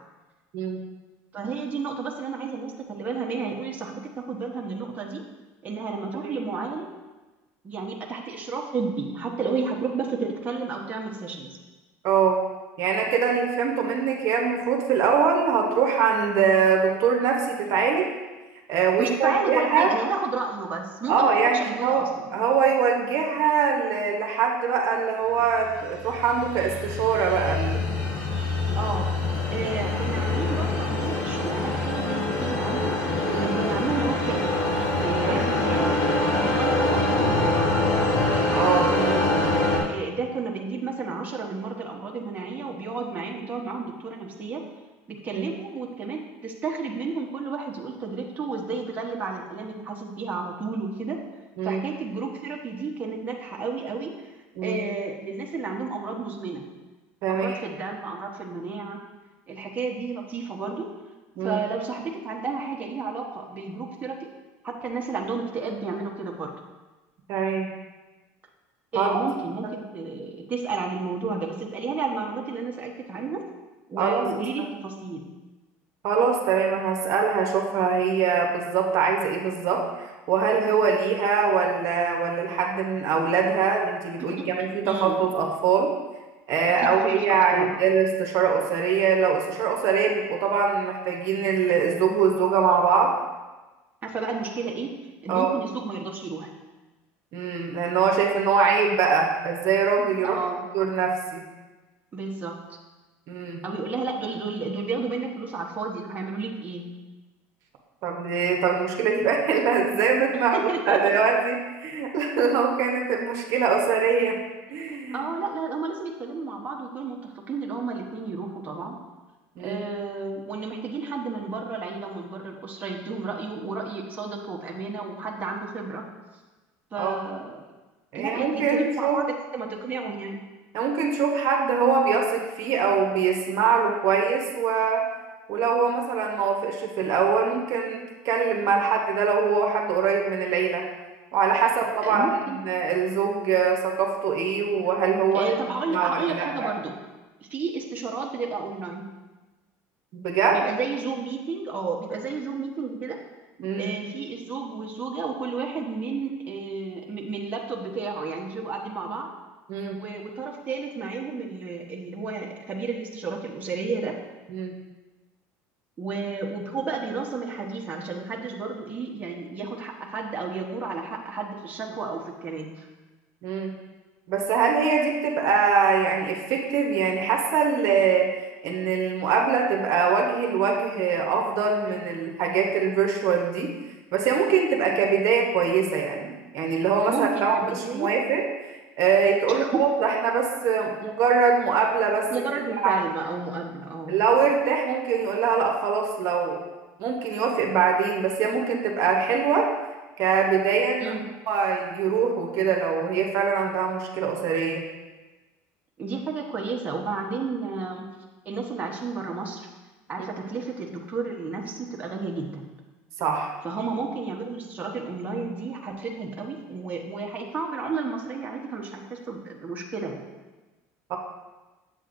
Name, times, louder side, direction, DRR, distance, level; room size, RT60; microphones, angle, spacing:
voice 1, 1.3-5.2 5.6-6.9 7.6-11.6 19.0-22.4 25.4-25.5 28.8-29.2 29.5-32.9 33.4-34.6 35.0-35.9 36.4-37.7 38.9-39.5 39.9-44.6 45.1-51.2 51.6-54.3 54.6-56.6 57.3-59.0 59.5-60.9 61.4-64.3 64.6-66.5 68.9-73.4 73.9-75.2 84.8-85.3 86.8-87.1 87.5-87.8 94.0-94.9 95.2-96.5 100.2-100.6 102.1-102.8 103.6-106.8 110.3-111.2 115.1-119.0 119.6-126.0 126.9-127.6 128.1-129.3 129.5-130.4 142.0-142.6 145.3-146.9 147.5-149.0 150.5-153.2 153.8-159.3 160.0-164.2 166.0-172.9 187.1-188.1 189.5-189.8 192.3-194.1 201.0-201.2 206.0-208.1 208.4-209.7 210.1-212.6 213.6-220.2, right 4 dB, 25° right, -1 dB, 1.1 m, -32 dB
voice 2, 12.0-12.4 12.8-18.1 18.7-19.9 21.1-22.0 22.3-27.8 33.3-33.6 35.2-35.4 38.5-38.9 45.3-45.5 51.6-51.8 54.6-54.8 57.2-57.6 61.4-61.6 67.3-67.7 69.0-69.2 74.0-74.3 76.0-85.9 86.5-93.1 95.3-95.6 97.3-100.4 100.7-101.4 103.3-103.6 108.0-114.4 114.7-115.2 119.6-119.8 127.0-127.2 128.1-129.2 130.7-135.0 135.5-140.8 141.3-142.3 142.6-145.5 145.9-146.7 150.1-150.6 153.6-153.9 159.7-160.0 164.5-164.7 173.4-173.7 174.3-178.3 178.6-183.7 184.1-188.4 189.0-192.3 192.8-193.0 194.1-196.6 197.0-199.7 200.2-201.2 201.5-204.9 213.2-213.5 221.1-221.2, right 6 dB, 60° right, 1 dB, 1.0 m, -23 dB
sound 1, 25.7-39.8, left 2 dB, 55° left, 2.7 m, -25 dB
8.8 x 7.7 x 2.6 m, 1.2 s
cardioid pair, 125°, 6 cm